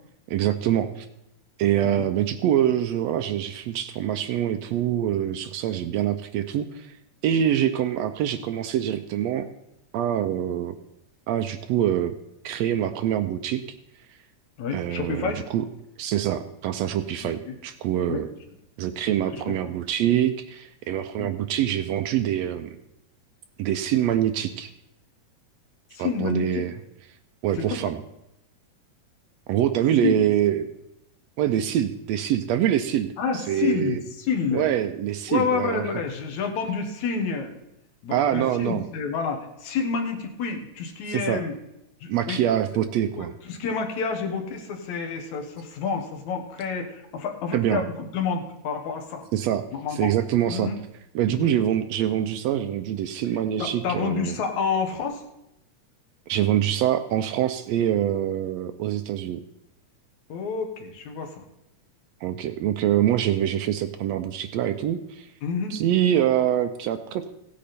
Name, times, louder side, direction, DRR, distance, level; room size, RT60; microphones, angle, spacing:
voice 1, 0.3-1.1 1.6-6.9 7.2-9.5 9.9-10.8 11.3-12.1 12.4-13.6 14.7-15.6 16.0-18.3 18.8-22.8 23.6-24.7 26.0-26.7 27.4-28.0 29.5-30.7 31.4-33.1 33.5-34.0 34.5-35.8 38.1-38.9 41.1-41.4 42.1-43.3 47.5-47.8 49.3-50.7 51.1-54.4 56.3-59.4 62.2-65.3 65.7-67.3, right 11 dB, 80° right, 9 dB, 1.7 m, -25 dB
voice 2, 14.6-15.4 17.2-17.5 18.1-18.2 19.3-19.6 21.2-21.3 25.9-26.7 27.5-27.8 30.0-30.2 33.2-34.7 35.3-37.5 38.0-41.5 42.0-42.4 43.2-49.3 49.7-50.1 50.5-50.8 51.3-51.5 53.6-55.2 60.3-61.4 65.4-65.8, left 5 dB, 75° left, 4 dB, 2.7 m, -29 dB
16.5 x 8.5 x 4.2 m, 0.86 s
omnidirectional pair, 3.3 m